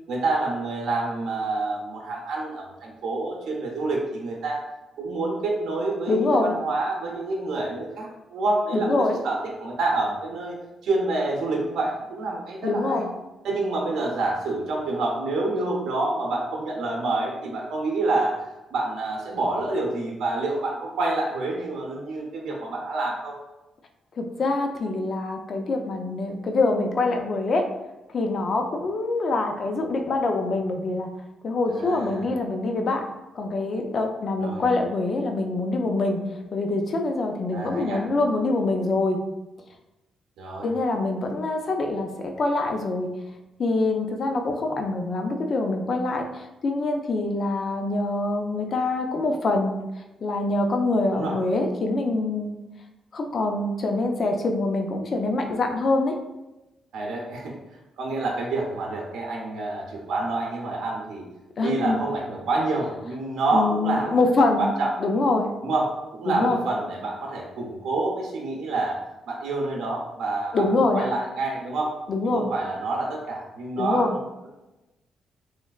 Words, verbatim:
Người ta là một người làm, à, một hàng ăn ở một thành phố chuyên về du lịch thì người ta cũng muốn kết nối với Đúng những cái rồi. văn hóa, với những cái người ở nơi khác, đúng không? Đấy là Đúng một cái rồi. sở thích của người ta ở một cái nơi chuyên về du lịch như vậy, cũng là một cái rất là Đúng hay. rồi. Thế nhưng mà bây giờ giả sử trong trường hợp nếu như hôm đó mà bạn không nhận lời mời ấy, thì bạn có nghĩ là bạn, à, sẽ bỏ lỡ điều gì và liệu bạn có quay lại Huế như mà như cái việc mà bạn đã làm không? Thực ra thì là cái việc mà nếu cái việc mà mình quay lại Huế ấy, thì nó cũng là cái dự định ban đầu của mình, bởi vì là cái hồi trước mà mình đi là À. mình đi với bạn, còn cái đợt mà mình quay lại Rồi. Huế là mình muốn đi một mình, bởi vì từ trước đến giờ thì mình À, vẫn hay muốn nhỉ. luôn muốn đi một mình rồi. Thế Rồi. nên là mình vẫn, a, xác định là sẽ quay lại rồi. Thì thực ra nó cũng không ảnh hưởng lắm với cái việc mà mình quay lại. Tuy nhiên thì là nhờ người ta cũng một phần là nhờ con người ở Đúng rồi. Huế khiến mình không còn trở nên dè chừng mà mình cũng trở nên mạnh dạn hơn ấy. Hay đấy. Có nghĩa là cái việc mà được cái anh, a, chủ quán đó anh ấy mời ăn thì tuy là không ảnh hưởng quá nhiều, nhưng nó cũng là Ừm, một một cái phần, quan trọng, đúng rồi, đúng không? Cũng đúng là một rồi. phần để bạn có thể củng cố cái suy nghĩ là bạn yêu nơi đó và bạn Đúng muốn rồi, quay lại ngay, đúng không? đúng Chứ rồi. không phải là nó là tất cả, nhưng Đúng nó rồi.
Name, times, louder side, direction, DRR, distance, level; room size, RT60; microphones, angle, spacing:
voice 1, 0.1-4.6 5.0-10.6 10.8-13.0 13.4-18.4 18.7-23.3 31.7-32.3 34.4-34.6 37.5-38.0 40.4-40.7 51.1-51.4 56.9-57.5 58.0-61.2 61.6-64.2 64.6-64.9 65.6-65.8 66.1-69.0 69.3-71.9 72.2-74.2, right 2 dB, 85° right, -1 dB, 0.6 m, -27 dB
voice 2, 6.1-6.5 8.7-9.2 12.6-13.1 24.2-27.6 28.1-31.1 31.4-33.0 33.3-36.2 36.5-39.2 40.6-43.1 43.6-49.7 50.2-52.6 53.1-56.1 61.6-62.0 63.5-64.7 65.0-65.5 66.3-66.6 70.5-71.1 72.1-72.5 73.8-74.1, left 2 dB, 45° left, 3 dB, 0.4 m, -25 dB
3.2 x 3.2 x 2.3 m, 1.0 s
cardioid pair, 140°, 0 cm